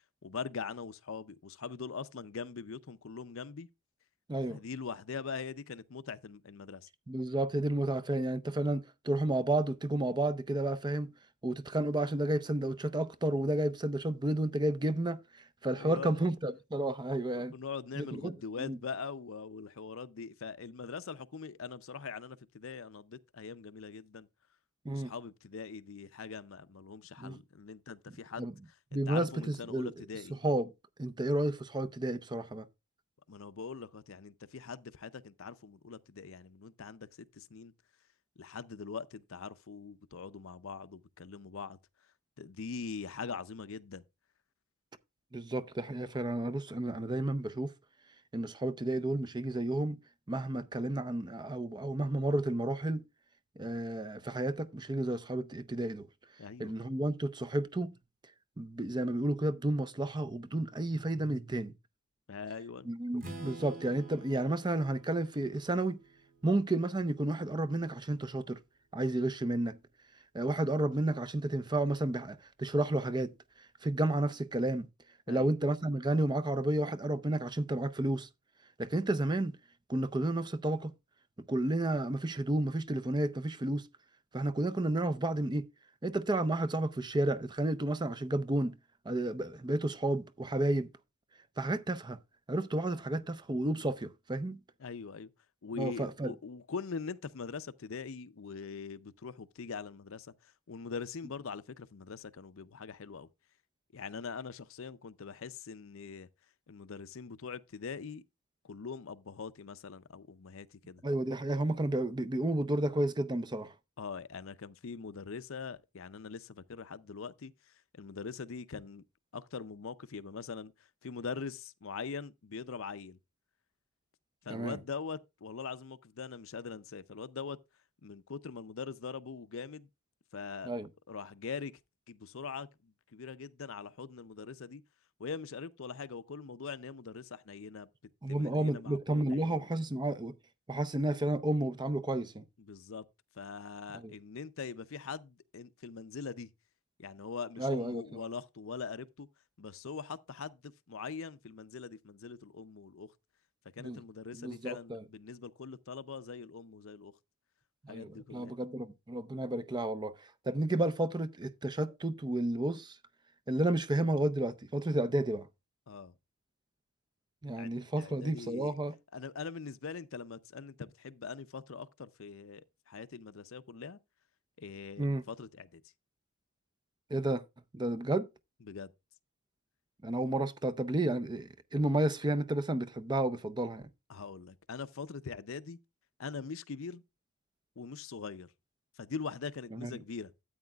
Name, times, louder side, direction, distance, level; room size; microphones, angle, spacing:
voice 1, 0.2-3.7 4.5-6.9 15.6-16.1 17.3-24.3 24.9-28.5 28.9-30.4 33.3-37.1 37.3-37.7 38.4-41.8 42.4-44.0 56.4-56.7 62.3-62.9 75.3-75.5 94.8-95.3 95.6-103.3 103.9-106.3 106.7-108.2 108.6-111.0 114.0-117.5 117.9-119.0 119.3-120.7 121.0-123.2 124.4-127.6 128.0-129.9 130.3-130.7 131.1-131.7 132.1-134.8 135.2-137.9 138.3-139.6 142.6-143.0 143.3-146.5 147.0-149.3 149.6-153.1 153.8-157.1 157.9-158.5 165.9-166.1 167.6-168.8 169.1-174.0 174.6-175.8 178.7-178.9 184.1-185.8 186.2-187.0 187.8-188.5 189.0-190.3, left 5 dB, 60° left, 0.5 m, -42 dB
voice 2, 7.1-11.1 11.4-17.5 18.0-18.4 18.6-18.8 24.9-25.1 27.2-27.4 28.4-28.5 28.9-29.9 30.4-30.7 31.0-32.7 45.3-47.7 48.3-50.0 50.3-53.0 53.6-56.1 56.6-57.9 58.6-61.7 62.9-66.0 66.4-68.6 68.9-69.8 70.3-73.3 73.8-74.9 75.3-78.3 78.8-79.5 79.9-80.9 81.5-83.9 84.3-85.7 86.0-88.7 89.1-90.9 91.6-92.2 92.5-94.6 95.8-96.3 111.0-113.7 124.5-124.8 130.6-130.9 138.2-140.3 140.7-142.4 144.0-144.1 147.6-148.0 153.8-154.0 154.4-155.0 157.8-160.1 160.5-163.0 163.5-165.5 167.4-168.9 175.0-175.2 177.1-177.4 177.7-178.3 180.0-183.9 189.7-189.9, right 1 dB, 20° right, 0.5 m, -31 dB
Strum, 63.2-67.1, right 2 dB, 40° right, 3.8 m, -49 dB
13.0 x 8.8 x 2.3 m
head